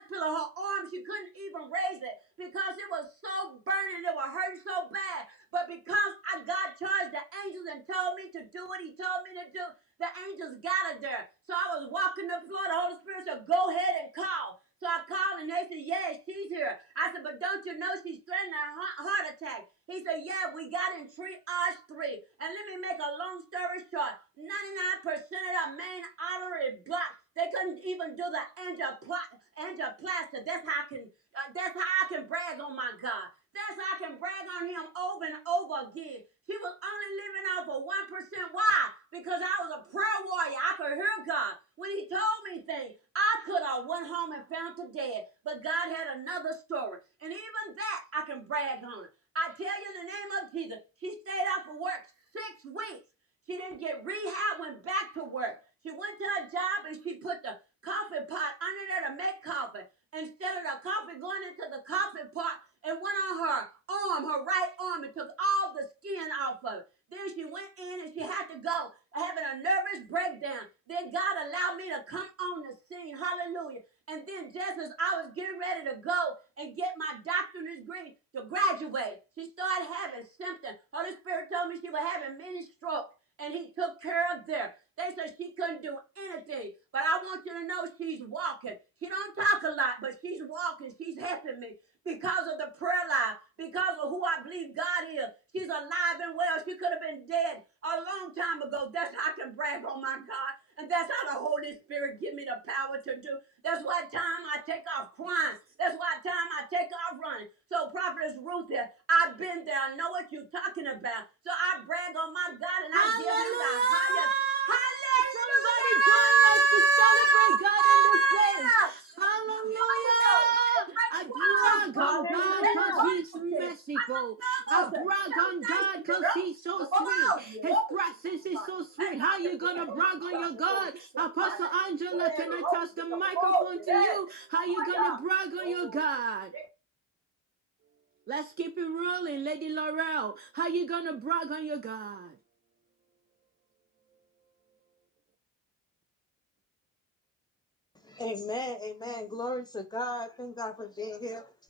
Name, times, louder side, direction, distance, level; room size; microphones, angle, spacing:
voice 1, 0.0-9.7 10.0-14.5 14.8-19.6 19.9-29.3 29.6-31.1 31.3-36.2 36.5-49.1 49.3-52.0 52.3-53.0 53.5-55.6 55.8-57.6 57.8-59.8 60.1-66.8 67.1-73.8 74.1-83.1 83.4-88.7 89.0-91.7 92.0-103.4 103.6-114.3 114.7-118.9 119.9-120.5 121.0-121.1 121.3-122.2 122.6-123.1 123.5-125.0 125.3-126.4 126.8-127.9 128.5-128.7 129.0-129.3 129.9-130.0 130.3-130.8 131.4-131.6 132.2-132.8 133.3-134.2 134.8-135.2 135.6-136.0 136.5-136.6, right 4 dB, 50° right, 1.4 m, -31 dB
voice 2, 112.9-118.7 119.2-120.8 121.1-136.5 138.3-142.3, right 5 dB, 35° right, 0.4 m, -30 dB
voice 3, 122.0-123.0 148.0-151.5, left 2 dB, 15° left, 0.6 m, -34 dB
3.7 x 2.1 x 3.0 m
cardioid pair, 90°, 30 cm